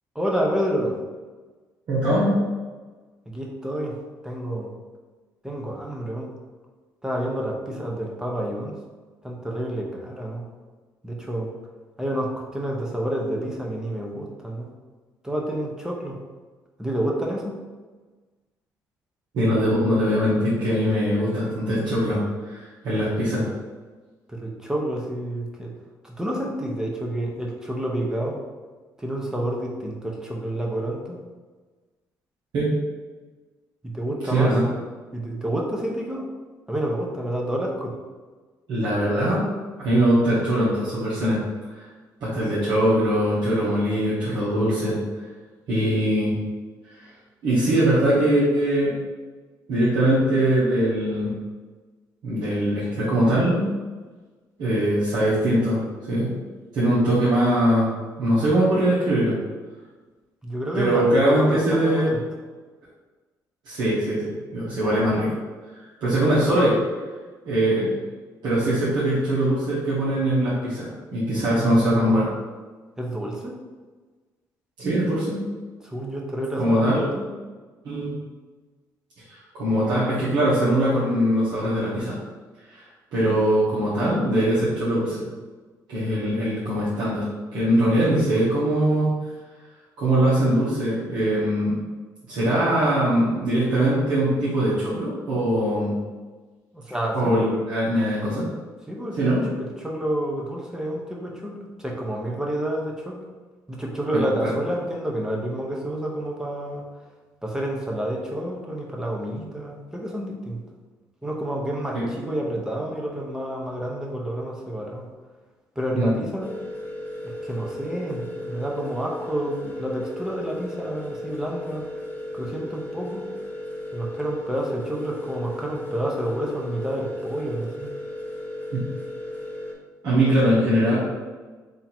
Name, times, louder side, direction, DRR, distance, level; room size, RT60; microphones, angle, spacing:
voice 1, 0.1-1.0 3.3-4.0 4.2-4.7 5.4-6.3 7.0-8.8 9.2-10.4 11.0-11.5 12.0-14.7 15.2-16.2 16.8-17.6 24.3-25.7 26.0-28.4 29.0-31.2 33.8-34.8 35.1-36.3 36.7-37.9 60.4-62.2 73.0-73.6 75.8-77.3 96.7-97.5 98.9-103.2 103.7-106.8 107.4-110.6 111.2-115.1 115.8-116.5 117.2-121.9 122.3-123.3 123.9-127.9, right 1 dB, 10° right, -1 dB, 0.9 m, -29 dB
voice 2, 1.9-2.3 19.3-23.4 32.5-32.7 34.2-34.6 38.7-39.4 39.8-41.4 41.7-41.8 42.2-45.0 45.7-46.4 46.9-47.1 47.4-48.9 49.7-51.3 52.2-53.7 54.6-56.3 56.7-57.9 58.2-59.4 60.7-62.1 63.6-65.3 66.0-66.8 67.4-67.9 68.4-72.3 74.8-75.4 76.6-77.0 77.8-78.2 79.3-82.1 82.7-85.2 85.9-87.2 87.5-89.1 90.0-91.8 92.3-96.0 97.1-98.5 99.1-99.4 104.1-104.5 111.9-112.1 115.9-116.1 128.7-128.8 130.0-131.0, right 1 dB, 75° right, -11 dB, 1.5 m, -22 dB
sound 1, 116.4-129.7, left 1 dB, 20° left, 1.3 m, -35 dB
3.7 x 2.9 x 4.4 m, 1.3 s
cardioid pair, 85°, 7 cm